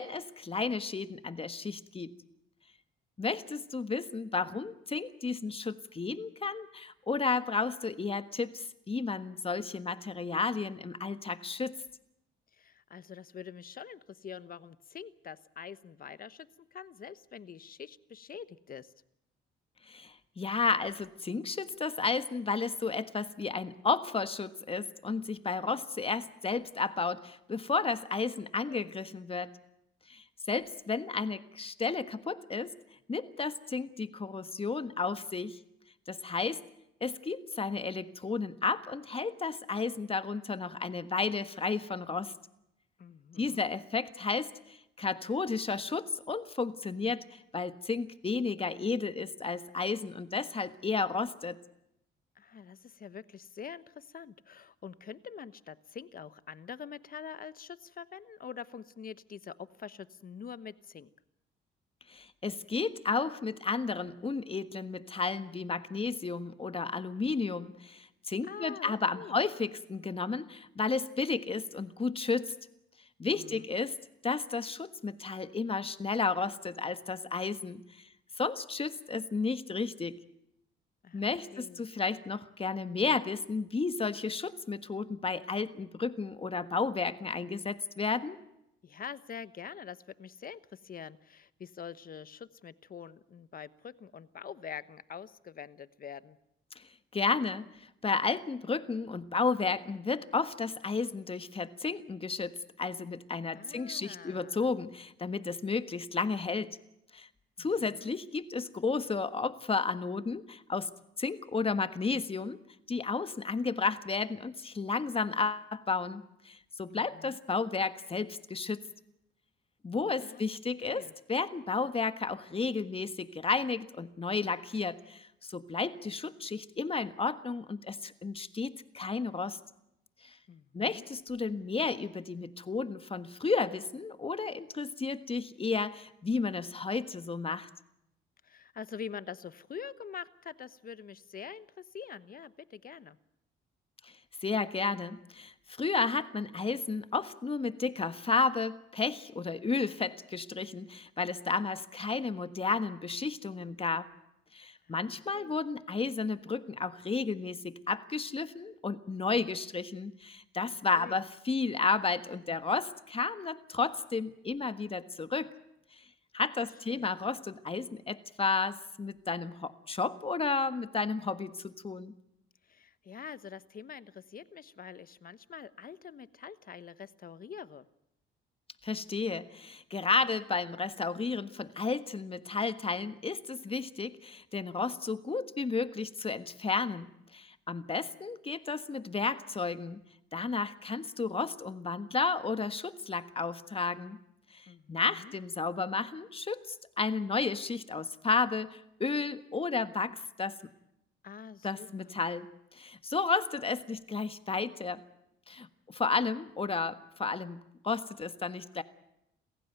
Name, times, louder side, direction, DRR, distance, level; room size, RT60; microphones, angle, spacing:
voice 1, 0.0-2.2 3.2-11.7 19.9-29.5 30.1-32.7 33.1-35.6 36.1-36.6 37.0-42.3 43.4-51.6 62.1-72.5 73.2-73.9 74.2-78.1 78.4-80.2 81.1-88.4 96.7-96.8 97.1-106.8 107.1-107.3 107.6-110.9 111.2-112.6 112.9-118.8 119.8-121.0 121.3-129.6 130.2-130.4 130.7-137.7 144.0-144.2 144.4-154.1 154.5-165.5 165.9-166.0 166.3-172.1 178.8-190.0 190.3-194.2 194.5-200.6 201.6-202.5 202.7-205.0 205.5-208.8, left 4 dB, 30° left, 12 dB, 1.5 m, -32 dB
voice 2, 12.5-18.9 28.2-28.9 43.0-43.7 52.3-61.1 68.4-69.4 73.2-73.7 81.0-81.9 88.8-96.4 103.5-104.8 107.6-108.1 116.9-117.4 120.2-120.4 120.8-121.1 130.5-131.0 138.4-143.2 154.8-155.6 160.9-161.2 166.9-167.1 172.6-177.9 194.7-195.4 201.2-202.2, left 7 dB, 45° left, 16 dB, 1.1 m, -46 dB
27.5 x 15.5 x 9.2 m, 0.84 s
cardioid pair, 90°, 20 cm